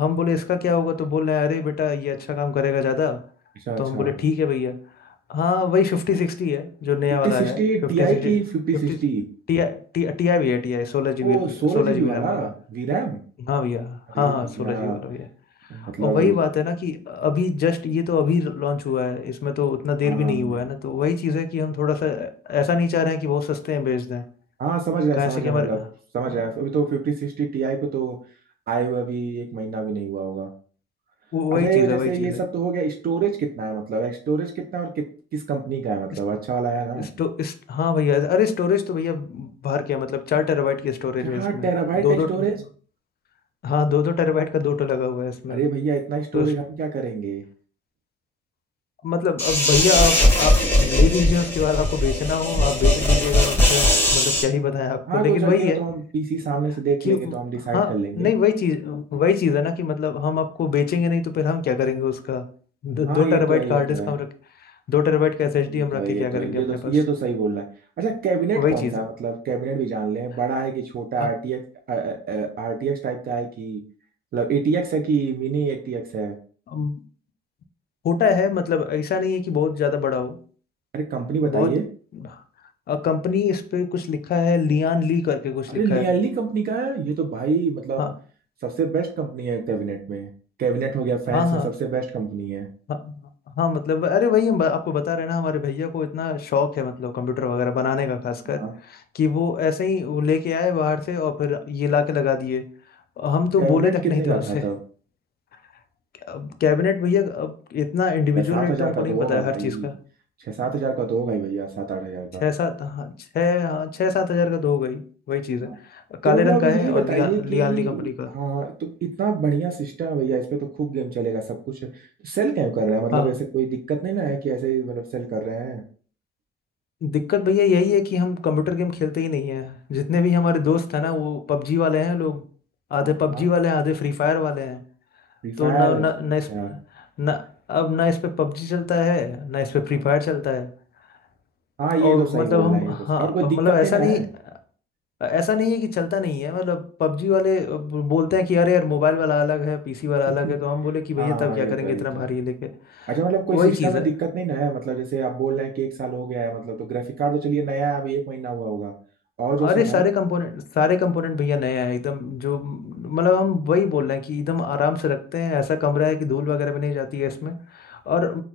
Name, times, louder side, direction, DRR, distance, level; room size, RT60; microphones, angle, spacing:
voice 1, 0.0-3.2 3.8-4.8 5.3-7.6 8.0-8.3 8.9-9.0 9.5-12.5 13.5-15.3 15.8-24.2 25.2-25.8 26.3-26.4 31.3-32.4 37.0-41.7 41.9-42.5 43.6-45.6 46.3-46.5 49.0-55.8 56.4-56.5 57.0-57.3 57.7-62.4 62.8-64.3 64.9-66.9 68.6-68.9 71.2-71.3 76.7-77.0 78.0-80.4 81.5-81.7 82.2-82.4 82.9-86.1 88.0-88.1 91.3-91.7 92.9-93.1 93.6-98.6 98.9-102.7 103.2-104.6 106.3-109.9 112.4-115.0 115.3-118.3 123.1-123.3 127.0-132.4 132.9-134.8 135.6-137.4 137.7-140.7 142.0-144.2 145.2-153.1 153.5-154.1 159.6-168.4, left 6 dB, 50° left, 10 dB, 0.5 m, -23 dB
voice 2, 3.7-4.1 7.2-9.2 11.2-13.2 14.1-15.0 15.7-16.3 20.0-20.6 24.6-25.8 26.1-28.2 28.7-30.5 31.5-35.0 35.3-37.1 41.2-42.5 45.5-47.4 55.1-58.3 63.1-64.1 65.7-67.6 68.0-71.6 71.9-73.8 74.3-76.3 80.9-81.9 85.8-88.1 88.6-90.3 90.6-92.7 98.5-98.7 103.6-104.8 108.3-109.9 110.4-112.4 116.2-125.8 133.0-133.5 135.4-136.1 136.5-136.7 141.8-142.9 143.2-144.2 150.4-150.5 151.2-152.2 153.1-158.9 159.4-160.1, right 5 dB, 50° right, 5 dB, 0.5 m, -25 dB
sound 1, 49.4-54.4, left 1 dB, 10° left, 1.2 m, -19 dB
3.8 x 2.3 x 2.9 m, 0.43 s
cardioid pair, 90°, 20 cm